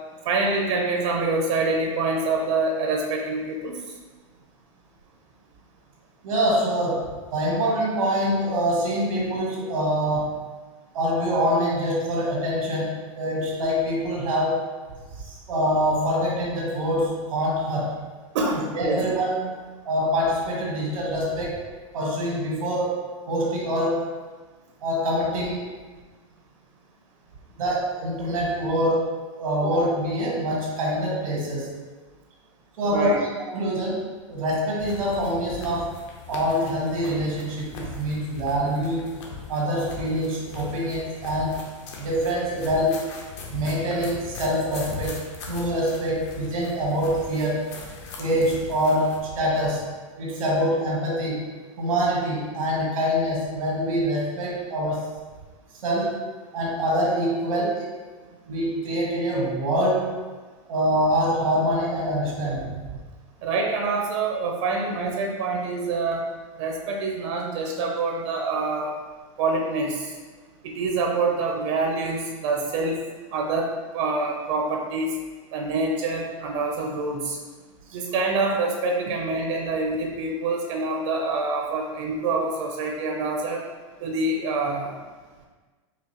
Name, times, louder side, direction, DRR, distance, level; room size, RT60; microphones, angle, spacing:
voice 1, 0.2-3.8 18.3-19.0 32.8-33.2 63.4-66.2 66.5-69.0 69.4-70.1 70.6-73.0 73.3-75.1 75.5-77.4 77.9-83.6 84.0-85.0, right 3 dB, 60° right, 0 dB, 0.7 m, -26 dB
voice 2, 6.2-10.4 10.9-14.7 15.2-18.0 18.5-21.7 21.9-24.1 24.8-25.7 27.6-31.7 32.8-33.2 33.5-36.0 36.3-39.1 39.5-41.6 42.0-43.1 43.5-47.7 48.2-49.9 50.2-51.5 51.8-55.1 55.8-56.2 56.5-57.9 58.5-60.2 60.7-62.8, equal, 90° right, -3 dB, 1.5 m, -25 dB
sound 1, 34.8-49.2, left 4 dB, 55° left, 0.9 m, -40 dB
4.9 x 2.7 x 2.9 m, 1.3 s
supercardioid pair, 145°, 17 cm